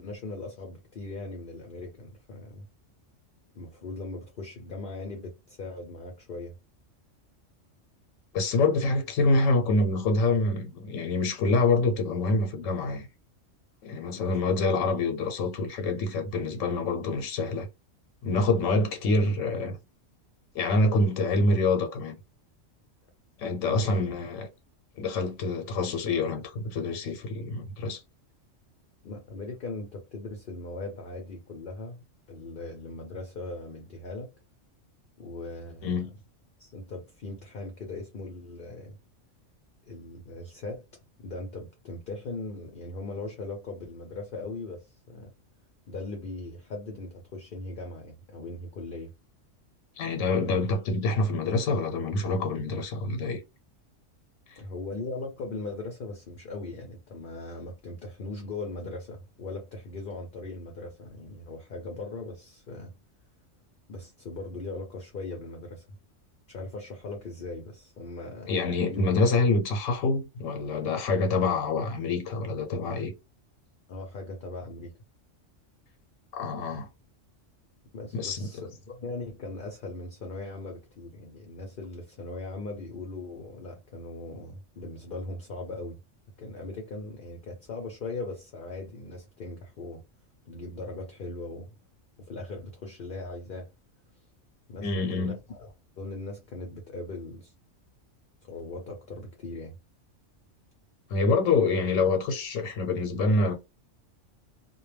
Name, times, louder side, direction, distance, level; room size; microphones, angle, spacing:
voice 1, 0.0-2.7 3.5-6.5 14.1-14.4 23.6-23.9 29.0-34.3 35.2-35.9 36.6-38.9 39.9-40.8 41.2-45.3 45.9-49.1 54.5-62.9 63.9-65.9 66.5-68.5 68.9-69.1 73.9-74.9 77.9-86.0 86.4-90.0 90.5-91.7 92.2-93.7 94.7-95.7 96.0-97.5 98.4-99.8, left 2 dB, 55° left, 0.6 m, -39 dB
voice 2, 8.3-13.1 13.8-17.7 18.2-19.8 20.5-22.2 23.4-24.5 25.0-28.0 35.8-36.1 50.0-53.4 54.5-54.6 68.5-73.1 76.3-76.9 78.1-78.5 94.8-95.3 101.1-103.5, left 3 dB, 85° left, 1.0 m, -26 dB
2.2 x 2.2 x 3.2 m
omnidirectional pair, 1.3 m